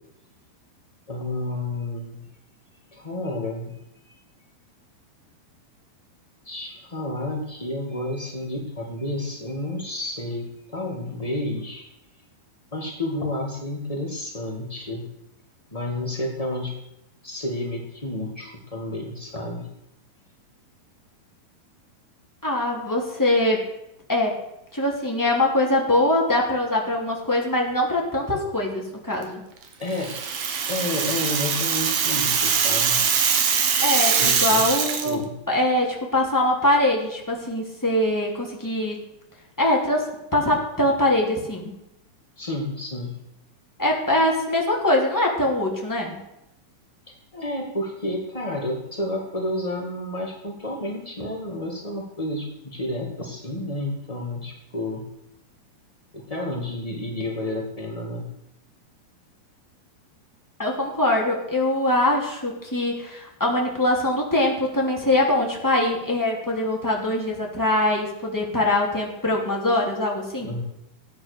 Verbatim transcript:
Ehm, cara, te falar aqui agora assim de cabeça, eu não sei. Talvez. Acho que o voar seria interessante, mas não sei até onde seria meio que útil também, sabe? Ah, você. É, tipo assim, é uma coisa boa, dá pra usar pra algumas coisas, mas não pra tantas coisas, no caso. É, é, é exatamente isso, sabe? É, Não sei. igual, é, tipo, passar uma parede, tipo assim, você conseguir, é, trans- passar pela parede, assim. Sim, sim. É, é a mesma coisa, não é tão útil, né? É, porque, cara, você vai poder usar mais pontualmente, né? Não vai ser uma coisa, tipo, direta assim, né? Então, tipo, até onde iria valer a pena, né? Eu concordo. Eu acho que a manipulação do tempo também seria bom. Tipo, aí, é, poder voltar dois dias atrás, poder parar o tempo por algumas horas, algo assim.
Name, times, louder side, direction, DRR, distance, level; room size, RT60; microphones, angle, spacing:
voice 1, 1.1-2.3 2.9-3.7 4.0-4.1 6.4-11.9 12.7-15.1 15.7-16.7 17.2-19.7 29.8-30.2 30.7-33.0 34.2-34.8 35.0-35.4 42.4-43.2 47.3-55.1 56.1-58.3 70.4-70.6, left 1 dB, 70° left, -1 dB, 0.3 m, -30 dB
voice 2, 22.4-23.6 24.1-24.3 24.7-29.4 33.8-35.2 35.5-39.0 39.6-41.7 43.8-46.2 60.6-70.5, left 1 dB, 5° left, -2 dB, 2.2 m, -23 dB
Rattle (instrument), 29.9-35.1, right 7 dB, 60° right, 2.1 m, -22 dB
16.0 x 9.6 x 6.8 m, 0.84 s
omnidirectional pair, 4.9 m